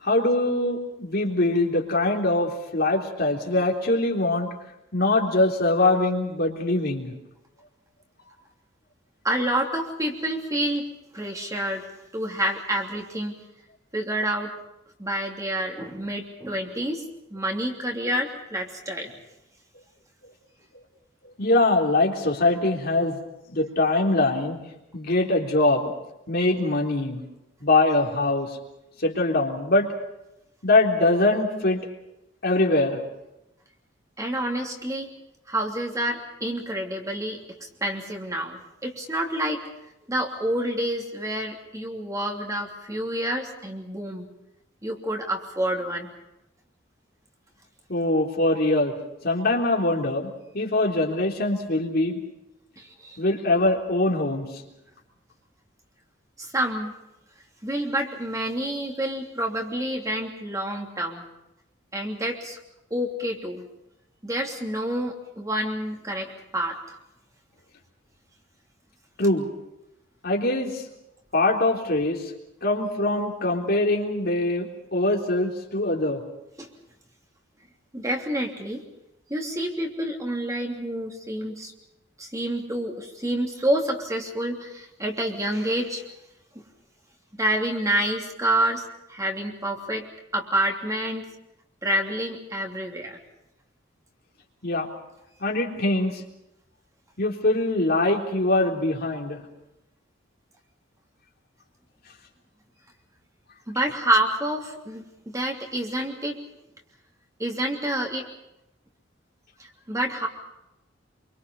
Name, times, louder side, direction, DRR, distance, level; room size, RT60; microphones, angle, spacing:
voice 1, 0.0-4.5 4.9-7.2 21.4-23.2 23.5-24.6 24.9-25.9 26.3-27.2 27.6-28.5 29.0-29.9 30.6-31.8 32.4-33.0 47.9-48.9 49.2-52.2 53.2-54.5 69.2-69.5 70.2-70.8 71.3-72.2 72.6-76.2 94.6-94.9 95.4-96.2 97.2-99.4, left 2 dB, 55° left, 0 dB, 3.7 m, -23 dB
voice 2, 9.2-10.9 11.1-11.9 12.1-13.3 13.9-14.5 15.0-17.0 17.3-19.1 34.2-35.1 35.5-39.6 40.1-44.3 44.8-46.1 52.8-53.2 56.4-57.0 57.6-61.2 61.9-62.6 62.9-63.7 64.2-67.0 76.6-76.7 77.9-78.8 79.3-81.7 82.2-86.0 87.4-88.8 89.1-90.1 90.3-91.3 91.8-93.2 103.7-106.4 107.4-108.3 109.6-110.3, right 1 dB, 15° right, 1 dB, 3.1 m, -28 dB
26.0 x 24.5 x 5.5 m, 0.89 s
head